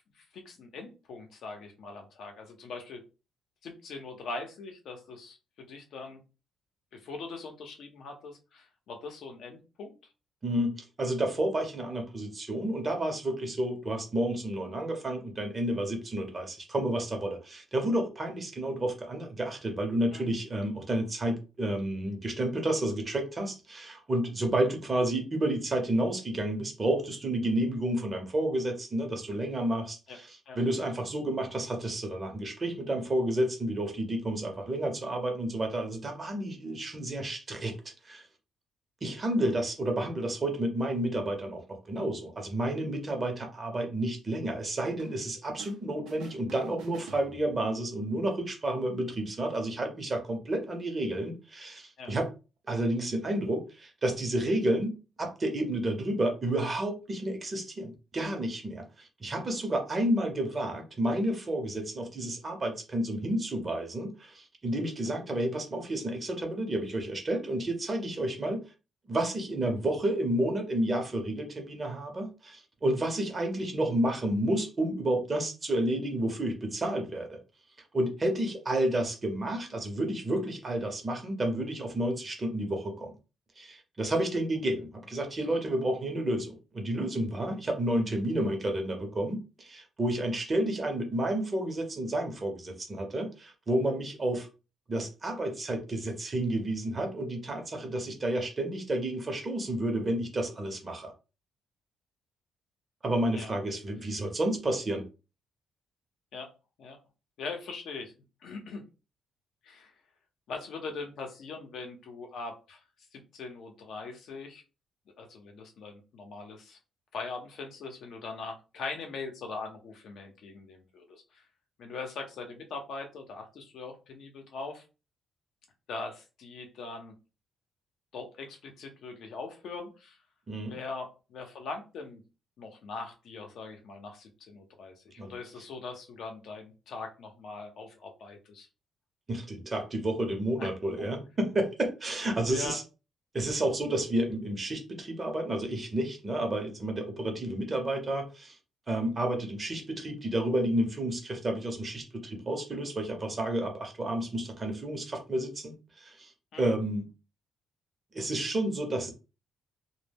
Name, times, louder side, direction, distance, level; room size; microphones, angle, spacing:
voice 1, 0.2-3.0 3.6-6.2 6.9-10.0 20.1-20.3 30.1-30.2 30.5-30.6 52.0-52.2 103.3-103.6 106.3-106.5 106.8-107.0 107.4-108.1 108.4-108.8 109.6-109.9 110.5-112.8 113.1-114.6 115.2-116.8 117.1-121.4 121.8-124.8 125.9-127.1 128.1-130.2 130.6-132.2 132.6-138.7 140.6-140.7 142.5-142.8 156.5-156.6, left 4 dB, 70° left, 0.6 m, -41 dB
voice 2, 10.4-38.2 39.0-52.3 52.7-68.6 69.1-77.4 77.9-83.1 83.6-94.5 94.9-101.1 103.0-105.1 130.5-130.8 135.2-135.3 139.3-142.8 143.3-148.6 148.9-156.3 156.6-157.1 158.1-159.1, right 1 dB, 30° right, 0.8 m, -30 dB
sound 1, 45.0-45.8 46.1-47.8, right 5 dB, 85° right, 0.5 m, -48 dB
2.2 x 2.0 x 3.4 m
cardioid pair, 90°, 0 cm